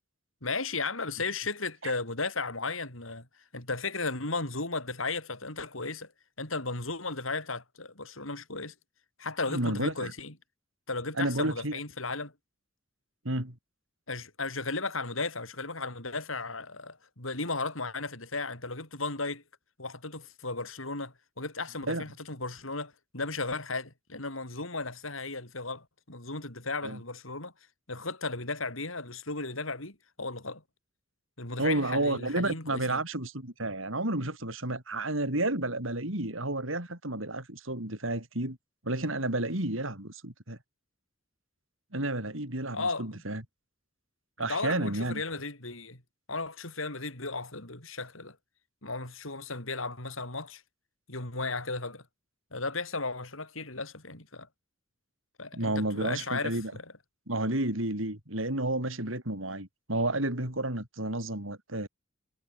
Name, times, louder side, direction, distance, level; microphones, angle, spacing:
voice 1, 0.4-3.3 3.5-6.1 6.4-8.7 9.2-10.3 10.9-12.3 14.1-19.4 19.8-27.5 27.9-30.6 31.4-33.0 42.7-43.2 44.4-46.0 46.3-48.4 48.8-50.6 51.1-52.0 52.5-54.5 55.4-56.9, left 3 dB, 90° left, 7.7 m, -35 dB
voice 2, 9.5-10.1 11.2-11.8 13.2-13.5 21.9-22.0 26.8-27.0 31.6-38.6 38.8-40.6 41.9-43.4 44.4-45.2 55.5-56.7 57.3-61.9, right 2 dB, 75° right, 6.6 m, -31 dB
head